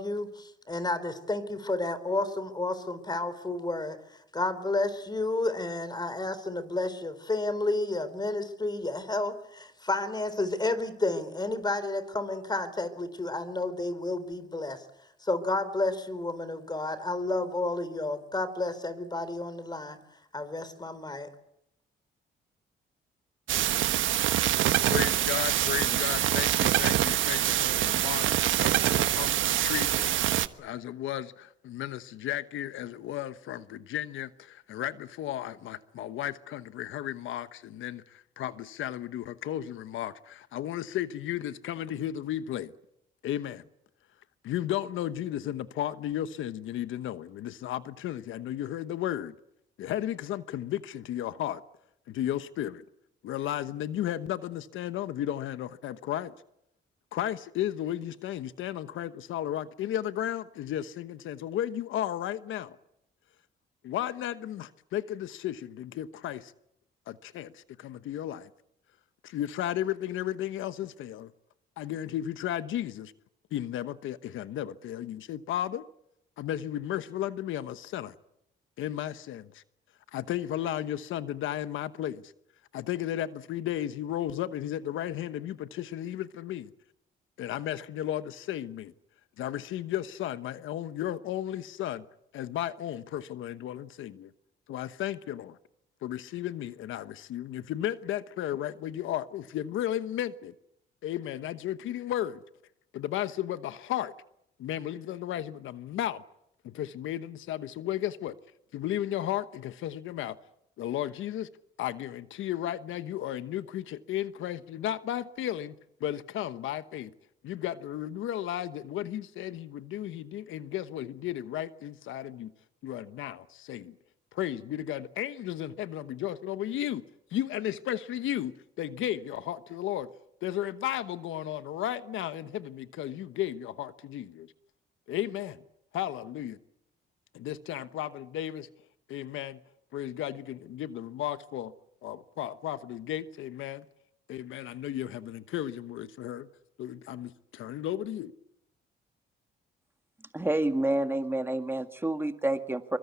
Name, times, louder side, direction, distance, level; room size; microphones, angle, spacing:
voice 1, 0.0-14.8 15.2-20.0 20.3-21.3, left 2 dB, 20° left, 4.3 m, -31 dB
sound 1, 23.5-30.5, right 12 dB, 75° right, 1.3 m, -25 dB
voice 2, 24.8-42.7 43.2-43.6 44.4-49.3 49.8-51.6 52.1-52.8 53.2-56.3 57.1-62.8 63.8-66.5 67.1-68.5 69.2-71.3 71.8-73.1 73.5-75.9 76.4-78.1 78.8-79.6 80.1-82.3 82.7-86.7 87.4-88.9 89.4-92.0 92.3-94.3 94.7-95.6 96.0-100.5 101.0-102.4 102.9-104.1 104.6-106.2 106.6-108.4 108.7-110.4 110.8-111.5 111.8-115.7 116.0-117.1 117.4-122.5 122.8-123.9 124.3-127.1 127.3-130.1 130.4-134.5 135.1-135.6 135.9-136.6 137.3-138.7 139.1-139.6 139.9-141.7 142.0-143.8 144.3-146.5 146.8-148.3, left 12 dB, 80° left, 1.1 m, -34 dB
voice 3, 150.3-153.0, right 1 dB, 10° right, 1.9 m, -28 dB
27.5 x 23.5 x 8.3 m
cardioid pair, 90°, 20 cm